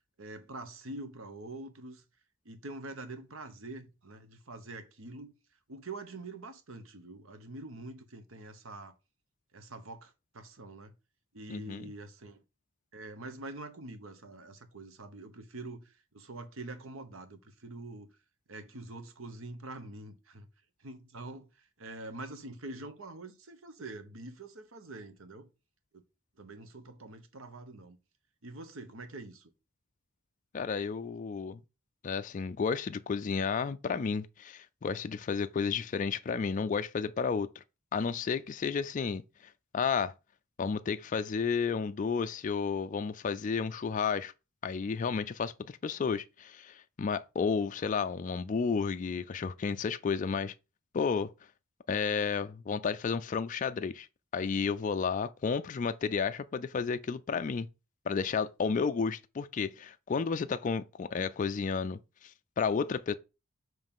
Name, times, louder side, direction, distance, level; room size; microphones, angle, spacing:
voice 1, 0.2-2.0 2.4-5.3 5.7-8.9 9.5-10.9 11.3-12.4 12.9-18.1 18.5-20.5 20.8-21.5 21.8-25.5 25.9-26.0 26.4-28.0 28.4-29.5, right 2 dB, 75° right, 1.1 m, -45 dB
voice 2, 11.5-11.9 30.5-31.6 32.0-37.5 37.9-39.2 39.7-40.1 40.6-44.3 44.6-50.5 50.9-51.3 51.9-54.1 54.3-57.7 58.1-63.1, left 5 dB, 40° left, 0.3 m, -32 dB
6.9 x 3.2 x 5.5 m
head